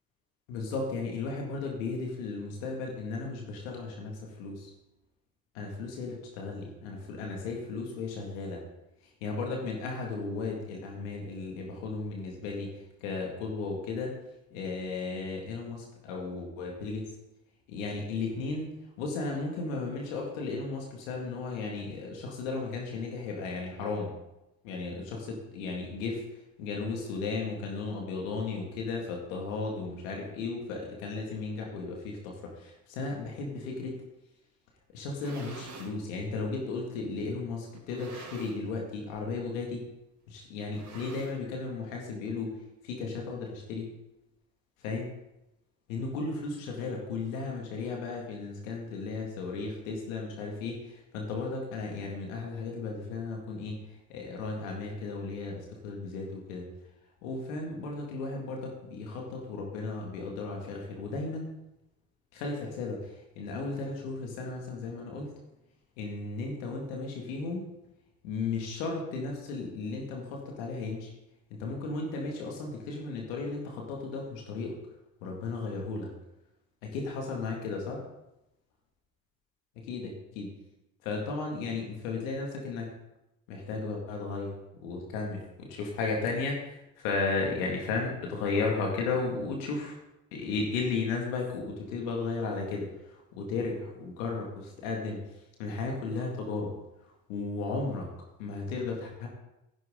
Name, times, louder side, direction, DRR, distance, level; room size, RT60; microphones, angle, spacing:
voice 1, 0.5-4.7 5.5-8.6 9.2-14.2 14.5-17.1 17.7-18.7 19.0-24.1 24.6-26.2 26.6-34.0 34.9-39.9 40.3-42.6 42.8-43.9 44.8-45.1 45.9-53.8 54.1-56.7 57.2-61.5 62.3-65.3 66.0-67.7 68.2-71.1 71.5-74.8 75.2-76.1 76.8-78.0 79.8-80.5 81.0-82.9 83.5-84.6 84.8-90.0 90.3-95.2 95.6-96.7 97.3-98.1 98.4-99.3, left 3 dB, 90° left, 0 dB, 2.1 m, -35 dB
sound 1, 35.0-36.0 36.7-36.8 37.7-38.8 39.1-39.4 39.6-39.7 40.6-41.7, right 4 dB, 45° right, 4.0 m, -47 dB
14.5 x 11.0 x 3.7 m, 0.90 s
hypercardioid pair, 50°, 39 cm